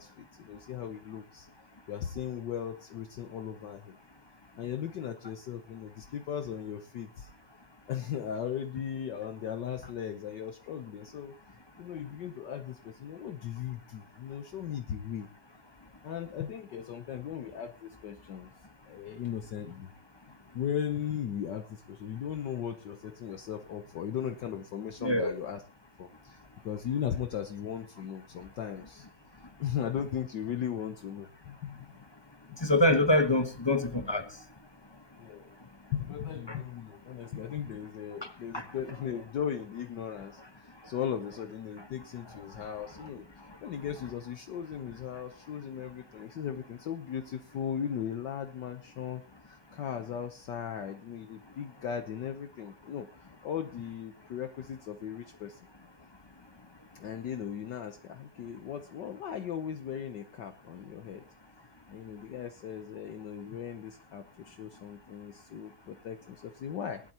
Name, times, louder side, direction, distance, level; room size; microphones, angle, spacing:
voice 1, 0.0-1.5 1.9-4.0 4.6-7.3 7.9-15.3 16.0-18.5 18.9-19.9 20.5-25.6 26.0-29.1 29.6-32.0 32.5-32.6 35.2-35.5 35.9-43.3 43.6-53.1 53.4-55.6 56.9-61.2 61.9-67.0, left 9 dB, 65° left, 1.5 m, -37 dB
voice 2, 25.0-25.3 32.6-34.2 36.5-36.6 38.2-38.3 38.5-38.6, left 1 dB, 20° left, 0.6 m, -25 dB
20.0 x 11.5 x 2.9 m
omnidirectional pair, 2.2 m